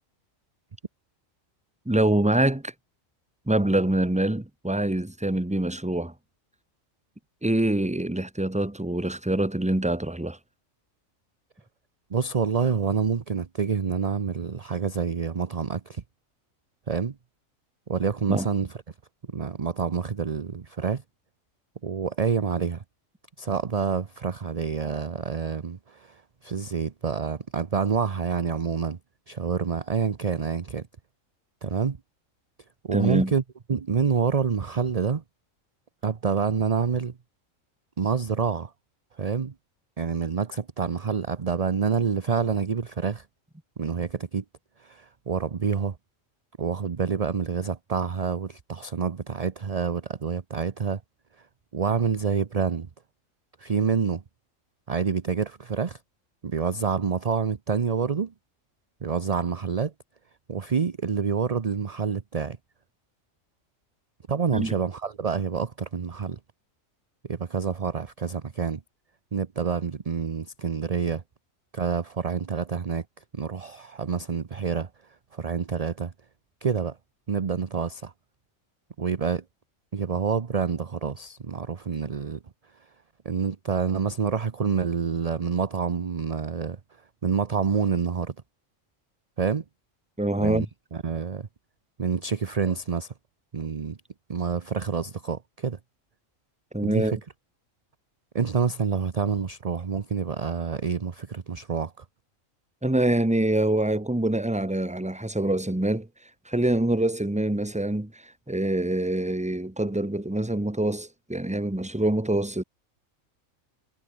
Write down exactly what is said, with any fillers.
لو معاك مبلغ من المال وعايز تعمل بيه مشروع، ايه الاحتياطات والاختيارات اللي انت هتروح لها؟ بص والله هو انا ممكن اتجه ان انا اعمل حاجه زي مطعم اكل. فاهم؟ وليكن اه. مثلا فراخ. م- مطعم واخد الفراخ وقايم عليها، سواء بقى فراخ عاديه، آم، في الزيت بقى بانواعها يعني عموما، شاورما، ايا كان ايا كان. تمام. تمام. وممكن من ورا المحل ده ابدا بقى ان انا اعمل مزرعه. فاهم؟ يعني من المكسب بتاع المحل ابدا بقى ان انا اللي فعلا اجيب الفراخ من وهي كتاكيت واربيها، واخد بالي بقى من الغذاء بتاعها والتحصينات بتاعتها والأدوية بتاعتها، واعمل زي براند في منه عادي بيتاجر في الفراخ، بيوزع على المطاعم التانية برضو، بيوزع على المحلات، وفي اللي بيورد للمحل بتاعي. طبعا هو مش هيبقى محل بقى، هيبقى أكتر من محل، يبقى كذا فرع في كذا مكان. نبدأ بقى من من اسكندرية، كفرعين تلاتة هناك، نروح مثلا البحيرة، فرعين تلاتة كده بقى، نبدأ نتوسع، ويبقى يبقى هو براند خلاص معروف ان ال... ان انت انا مثلا رايح اكل من ال... من مطعم، آه، من مطعم مون النهارده. فاهم؟ اه. من آه، من تشيكي فريندز مثلا، من م- فراخ الاصدقاء كده. دي تمام. فكرة. انت مثلا لو هتعمل مشروع ممكن يبقى ايه ما فكرة مشروعك؟ انا يعني هو هيكون بناء على على حسب رأس المال. خلينا نقول رأس المال مثلا آه، يقدر بق- مثلا متوسط، يعني يعمل مشروع متوسط.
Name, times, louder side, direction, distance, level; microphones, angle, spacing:
voice 1, 1.8-2.7 3.5-6.1 7.4-10.4 18.3-18.5 32.9-33.3 64.5-64.7 90.2-90.7 96.7-97.1 102.8-106.1 106.5-112.6, right 1 dB, 5° right, 1.4 m, -25 dB
voice 2, 12.1-16.0 16.9-17.1 17.9-18.8 19.3-21.0 21.8-22.8 23.4-29.0 29.3-30.9 31.6-32.0 32.8-33.4 33.7-35.2 36.0-37.2 38.0-38.7 39.2-39.5 40.0-43.2 43.8-44.4 44.8-46.0 46.6-51.0 51.7-52.9 53.6-54.2 54.9-56.0 56.4-58.3 59.0-59.9 60.5-62.6 64.3-66.4 67.3-68.8 69.3-71.2 71.7-73.0 73.3-74.9 75.3-76.1 76.6-77.0 77.3-78.1 79.0-79.4 79.9-82.4 83.2-86.8 87.2-88.3 89.4-89.6 90.4-90.7 90.9-91.5 92.0-93.1 93.5-94.0 94.3-95.8 96.8-97.2 98.3-102.0, right 6 dB, 35° right, 0.7 m, -27 dB
omnidirectional pair, 1.4 m